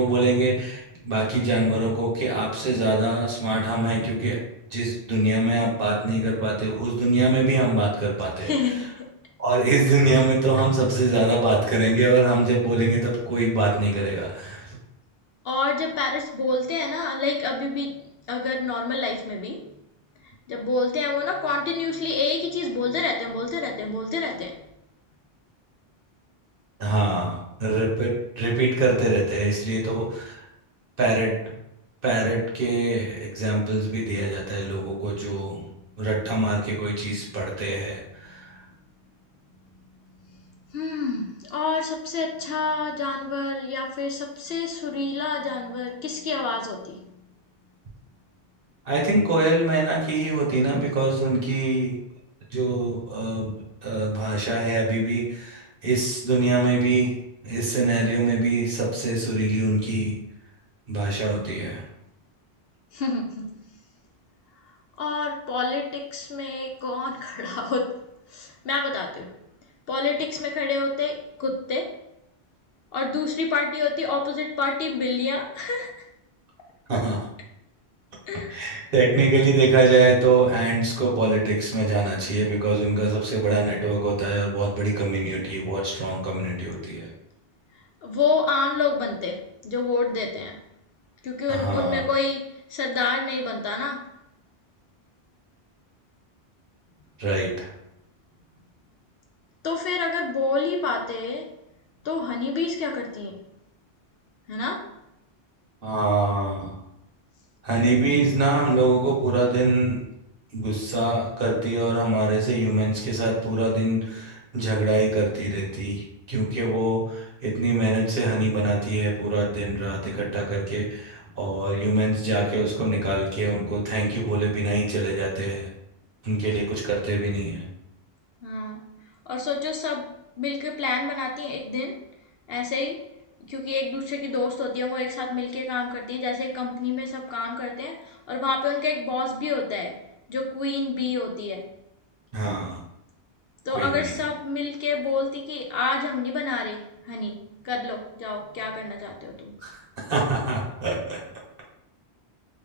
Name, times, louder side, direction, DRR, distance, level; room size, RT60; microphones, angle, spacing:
voice 1, 0.0-4.4 4.7-8.8 9.4-14.8 26.8-30.5 31.0-31.5 32.0-35.6 36.0-38.5 48.8-52.0 52.5-53.5 53.8-57.1 57.4-60.1 60.9-61.8 76.9-77.3 78.5-87.1 91.5-92.0 97.2-97.7 105.8-106.7 107.6-110.0 110.5-125.7 126.2-127.7 142.3-142.8 143.7-144.1 149.6-151.2, right 2 dB, 55° right, -2 dB, 1.1 m, -23 dB
voice 2, 8.4-9.1 15.4-19.7 20.5-24.6 40.7-47.1 62.9-63.7 65.0-68.0 68.3-69.4 69.9-72.0 72.9-75.9 78.3-78.8 88.0-90.6 91.2-94.1 99.6-101.5 102.0-103.4 104.5-104.9 128.4-132.0 132.5-133.0 133.4-140.0 140.3-141.7 143.7-149.5, left 4 dB, 65° left, 2 dB, 0.7 m, -28 dB
3.9 x 2.4 x 3.4 m, 0.81 s
omnidirectional pair, 1.1 m